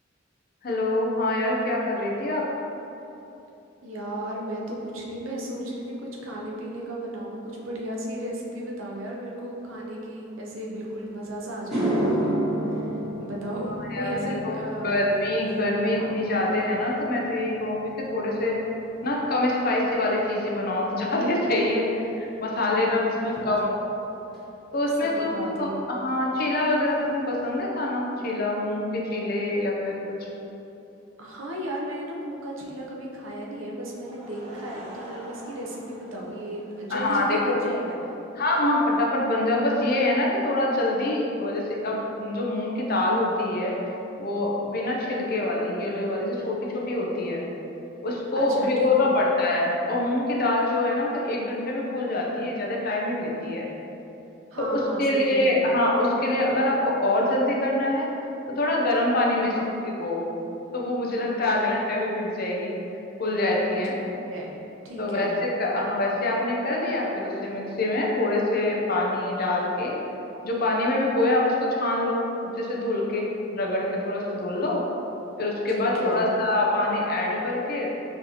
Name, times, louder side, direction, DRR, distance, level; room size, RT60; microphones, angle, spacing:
voice 1, 0.6-2.5 13.7-14.6 14.8-18.6 19.0-23.8 24.7-30.2 36.9-37.6 38.4-43.7 44.2-47.4 48.0-53.7 54.6-58.1 58.6-59.6 59.8-60.2 60.7-62.7 63.2-63.9 65.0-65.3 65.6-70.0 70.4-72.2 72.6-74.8 75.4-77.9, left 1 dB, 50° left, -2 dB, 0.6 m, -25 dB
voice 2, 3.8-12.4 12.7-12.9 13.2-14.9 23.1-23.7 25.0-25.8 31.2-38.2 45.1-45.5 48.3-49.2 54.5-55.7 59.4-59.7 61.4-61.6 64.2-64.5 64.8-65.3 65.8-65.9 75.7-76.3, right 1 dB, 85° right, -3 dB, 0.7 m, -35 dB
Piano key crash, 11.0-11.1 11.5-20.0 20.3-20.7 24.3-24.4 26.1-26.2 26.5-26.6 26.9-27.4, right 1 dB, ahead, 1.4 m, -32 dB
Laughter / Crowd, 33.9-37.4, equal, 30° right, 0.9 m, -44 dB
4.4 x 3.9 x 2.9 m, 2.9 s
head